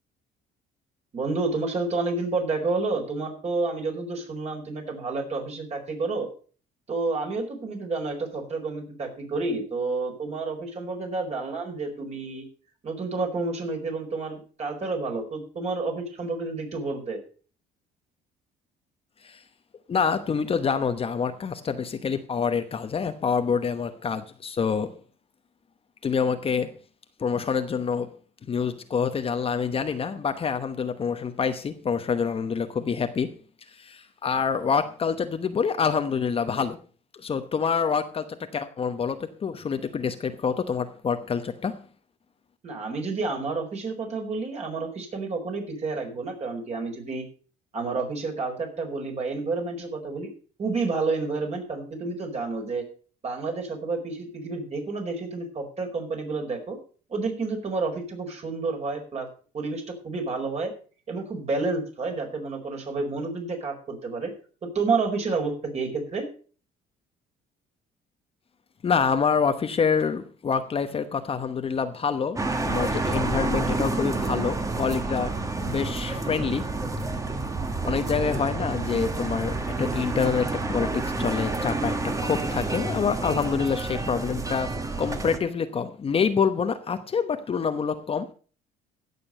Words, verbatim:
বন্ধু, তোমার সাথে তো অনেকদিন পর দেখা হলো। তোমার তো আমি যতদূর শুনলাম তুমি একটা ভালো একটা অফিসে চাকরি করো। তো আমিও তো, তুমি তো জানো, একটা সফটওয়্যার কোম্পানিতে চাকরি করি। তো তোমার অফিস সম্পর্কে যা জানলাম যে তুমি নতুন, তোমার প্রমোশন হয়েছে এবং তোমার কালচারও ভালো। তো তোমার অফিস সম্পর্কে যদি একটু বলতে। না, তুমি তো জানো যে আমার কাজটা বেসিক্যালি পাওয়ারের কাজ, হ্যাঁ, পাওয়ার বোর্ডে আমার কাজ। সো তুমি আমাকে প্রমোশনের জন্য নিউজ কোথাতে জানলা আমি জানি না, বাট হ্যাঁ আলহামদুলিল্লাহ প্রমোশন পাইছি, প্রমোশনের জন্য আলহামদুলিল্লাহ খুবই হ্যাপি। আর ওয়ার্ক কালচার যদি বলি আলহামদুলিল্লাহ ভালো। সো তোমার ওয়ার্ক কালচারটা কেমন বলো তো, একটু শুনি তো, একটু ডিসক্রাইব করো তো তোমার ওয়ার্ক কালচারটা। না, আমি যদি আমার অফিসের কথা বলি, আমার অফিসকে আমি কখনোই পিছিয়ে রাখবো না। কারণ কি, আমি যদি আমার অফিসের কালচারটা বলি বা এনভায়রনমেন্টের কথা বলি, খুবই ভালো এনভায়রনমেন্ট। কারণ কি, তুমি তো জানো যে বাংলাদেশ অথবা পৃথি- পৃথিবীর যে কোনো দেশে তুমি সফটওয়্যার কোম্পানি গুলো দেখো, ওদের কিন্তু তোমার অফিসটা খুব সুন্দর হয়, প্লাস পরিবেশটা খুবই ভালো হয় এবং খুব ব্যালেন্সড হয়, যাতে মনে করো সবাই মনোযোগ দিয়ে কাজ করতে পারে। তো তোমার অফিসের অবস্থা কি এই ক্ষেত্রে? না, আমার অফিসের ওয়ার্ক লাইফের কথা আলহামদুলিল্লাহ ভালো। আমার যে এনভায়রনমেন্ট এটাও খুবই ভালো, কলিগরা বেশ ফ্রেন্ডলি। অনেক জায়গায় হয় না যে তোমার একটা ইন্টারনাল একটা পলিটিক্স চলে, চাপা একটা ক্ষোভ থাকে, আমার আলহামদুলিল্লাহ সেই প্রবলেমটা কম্পারেটিভলি কম, নেই বলবো না, আছে বাট তুলনামূলক কম।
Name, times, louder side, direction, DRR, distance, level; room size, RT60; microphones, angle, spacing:
voice 1, 1.1-6.3 6.9-12.5 12.8-17.2 42.6-47.3 47.7-50.3 50.6-52.8 53.2-56.8 57.1-59.3 59.5-60.7 61.1-64.3 64.7-66.3, right 3 dB, 40° right, 2 dB, 4.8 m, -30 dB
voice 2, 19.9-24.9 26.0-26.7 27.2-28.1 28.4-33.3 33.7-36.8 37.1-41.8 68.8-76.6 77.8-82.0 82.2-84.7 85.0-88.3, left 6 dB, 35° left, 8 dB, 1.0 m, -26 dB
sound 1, 72.4-85.4, right 3 dB, 20° right, 1.5 m, -29 dB
16.0 x 6.9 x 5.4 m, 0.40 s
cardioid pair, 110°, 17 cm